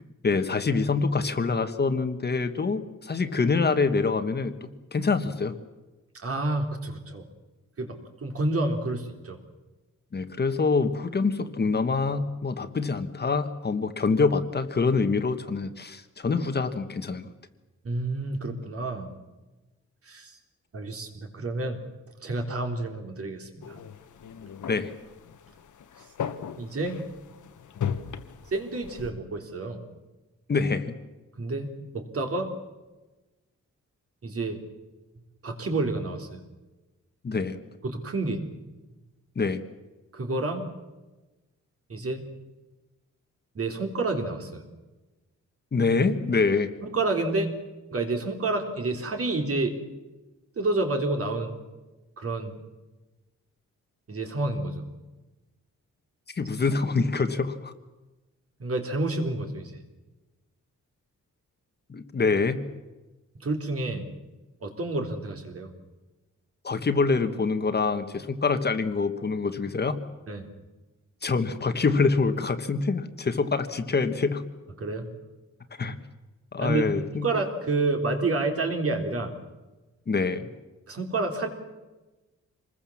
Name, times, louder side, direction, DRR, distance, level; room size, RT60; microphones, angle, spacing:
voice 1, 0.2-5.6 10.1-17.3 24.7-24.9 30.5-30.9 37.2-37.6 39.3-39.6 45.7-46.7 56.3-57.7 61.9-62.6 66.6-70.0 71.2-74.4 75.8-76.0 76.5-77.3 80.1-80.5, left 4 dB, 35° left, 8 dB, 1.4 m, -25 dB
voice 2, 6.1-7.3 7.8-9.4 17.8-19.1 20.0-20.4 20.7-21.8 22.2-23.8 26.6-27.0 28.5-29.8 31.4-32.5 34.2-34.6 35.4-36.4 37.8-38.4 40.1-40.7 41.9-42.2 43.6-44.6 46.8-47.5 47.9-49.7 50.6-51.6 52.2-52.6 54.1-54.9 58.6-59.8 63.4-64.1 64.6-65.7 70.3-70.5 74.8-75.1 76.6-76.9 77.1-79.3 80.9-81.5, right 2 dB, 50° right, 4 dB, 3.6 m, -29 dB
sound 1, 23.6-29.1, left 8 dB, 80° left, 1.5 m, -37 dB
26.5 x 21.0 x 7.3 m, 1.1 s
wide cardioid pair, 155°, 30 cm